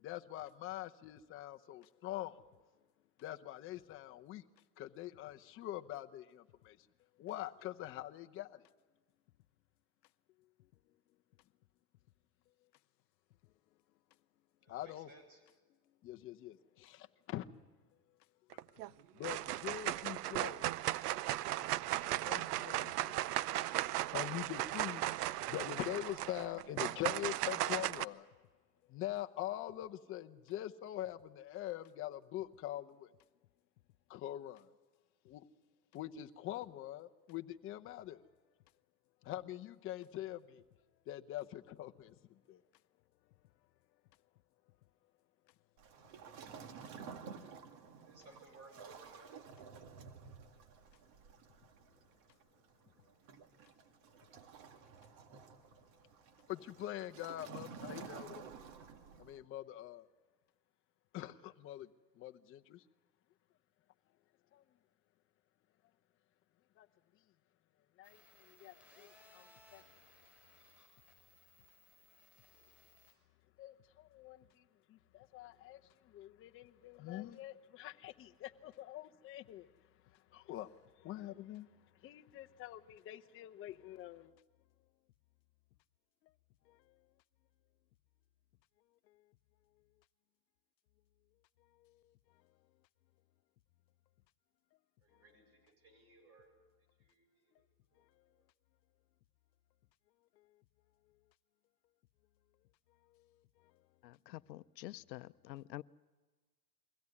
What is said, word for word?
That's why my shit sounds so strong. That's why they sound weak, because they unsure about their information. Why? Because of how they got it. I don't. Yes, yes, yes. Yeah. But then he said, and you can see that when they was found in the cave of Qumran, now all of a sudden, just so happened the Arabs got a book called the what? Quran, which is Qumran with the M out of it. I mean, you can't tell me that that's a coincidence. What you playing, God, mother? I, I mean, mother, uh, mother, mother Gentry. We about to leave. Now you got a big conversation. They told me one piece of beef. That's why I asked you, was it anything about mm-hmm. that? Right. That's what I'm saying. Hold up. What happened there? He just told me they still waiting on. Um, A couple, just uh, I'm, I'm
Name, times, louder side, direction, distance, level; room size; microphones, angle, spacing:
voice 1, 0.0-2.4 3.2-4.4 4.8-6.8 7.2-8.6 14.7-15.1 16.0-16.6 16.9-17.4 19.1-20.7 22.2-23.1 24.1-25.0 25.5-28.3 28.9-33.1 34.1-34.7 35.2-35.5 35.9-38.2 39.2-40.6 41.1-42.6 56.5-58.5 59.2-60.1 61.1-61.9 62.2-62.8 64.5-64.6 66.8-66.9 68.0-68.2 68.5-69.8 73.6-79.7 80.3-81.7 82.0-84.3, left 13 dB, 25° left, 0.8 m, -44 dB
voice 2, 14.6-15.4 48.0-49.3 95.0-96.6 97.0-97.6 97.9-98.4, right 2 dB, 30° right, 7.5 m, -61 dB
sound 1, 18.5-18.9 19.2-28.0, right 15 dB, 70° right, 0.7 m, -36 dB
Waves surf, 45.8-59.4, right 6 dB, 45° right, 1.9 m, -52 dB
sound 2, 68.0-73.1, left 2 dB, 5° right, 5.9 m, -64 dB
voice 3, 104.0-105.8, left 16 dB, 85° left, 0.7 m, -48 dB
23.0 x 17.0 x 9.7 m
supercardioid pair, 135°, 49 cm